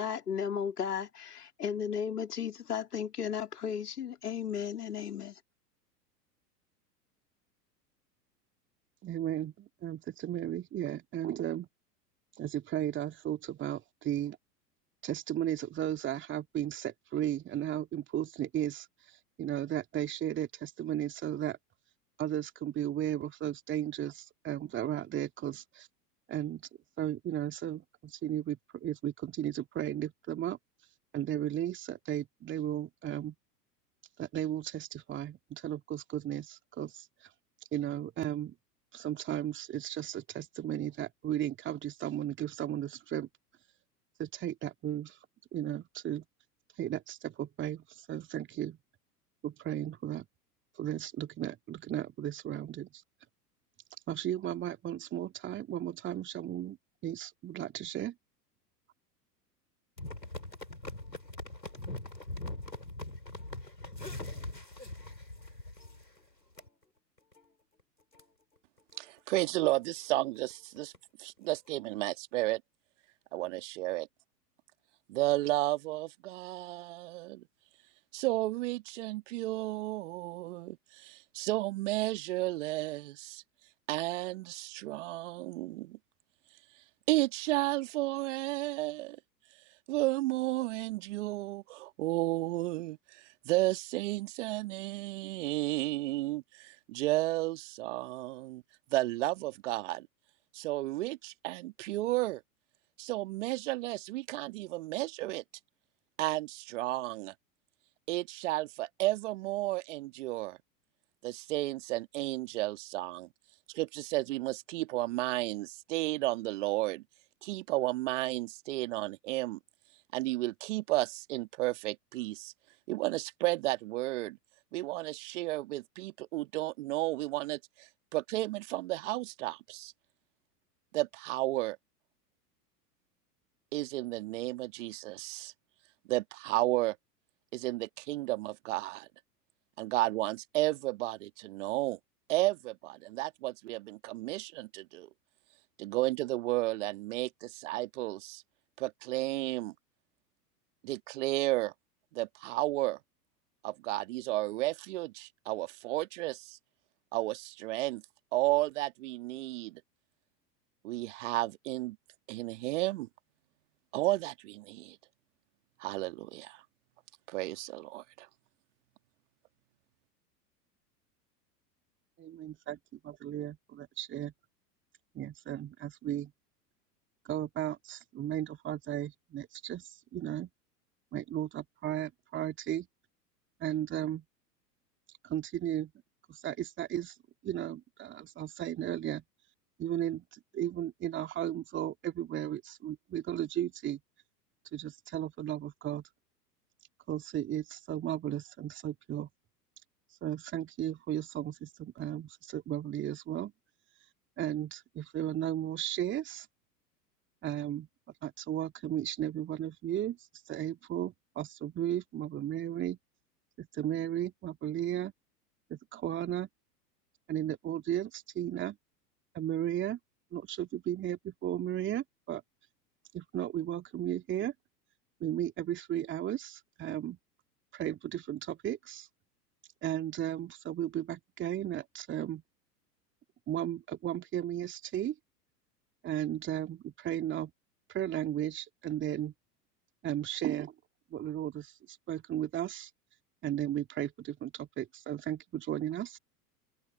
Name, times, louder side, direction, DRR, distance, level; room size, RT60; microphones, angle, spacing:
voice 1, 0.0-5.4, left 7 dB, 70° left, 2.7 m, -35 dB
voice 2, 9.0-11.7 12.4-14.4 15.0-21.6 22.2-25.9 26.3-26.7 27.0-30.6 31.1-33.4 34.2-37.3 37.7-38.5 38.9-43.3 44.2-45.2 45.5-46.2 46.8-48.8 49.4-50.3 50.8-53.0 54.1-56.8 57.0-58.1 172.2-172.8 173.0-174.3 175.1-176.3 177.2-180.5 181.1-182.9 183.6-184.2 185.2-185.9 186.3-187.1 187.4-189.2 189.8-194.0 194.7-196.1 197.1-199.3 200.2-203.5 204.4-206.5 207.4-207.9 208.2-210.2 210.5-213.0 213.6-215.1 215.7-216.5 217.3-218.8 219.3-220.0 220.3-222.4 223.1-224.5 225.2-227.2 227.7-229.1 229.8-232.4 233.5-235.1 236.0-237.5 237.9-239.3 240.0-240.7 241.1-242.9 243.4-246.2, right 11 dB, 25° right, 2.8 m, -35 dB
sound 1, 60.0-66.2 66.6-66.7 67.2-67.4 67.8-67.9 68.1-68.2 68.8-69.0 69.4-69.5 69.7-69.8 70.1-71.0 71.6-71.7, left 2 dB, 85° left, 5.2 m, -42 dB
voice 3, 69.0-70.9 71.2-72.6 73.3-74.1 75.1-77.4 78.1-83.4 83.9-86.0 87.1-89.2 89.9-98.6 98.9-100.1 100.5-102.4 103.0-105.4 106.2-107.3 108.1-110.6 111.2-113.3 113.7-117.0 117.4-119.6 120.1-122.5 122.9-124.4 124.7-129.9 130.9-131.8 133.7-135.5 136.1-137.0 137.5-139.1 139.8-142.0 142.3-145.1 145.8-148.4 148.8-149.7 150.8-151.7 152.1-153.0 153.6-156.6 157.1-158.0 158.3-159.8 160.8-162.0 162.3-163.1 163.9-165.0 165.8-166.6 167.3-168.3, right 18 dB, 45° right, 2.1 m, -32 dB
open air
figure-of-eight pair, 95°, 49 cm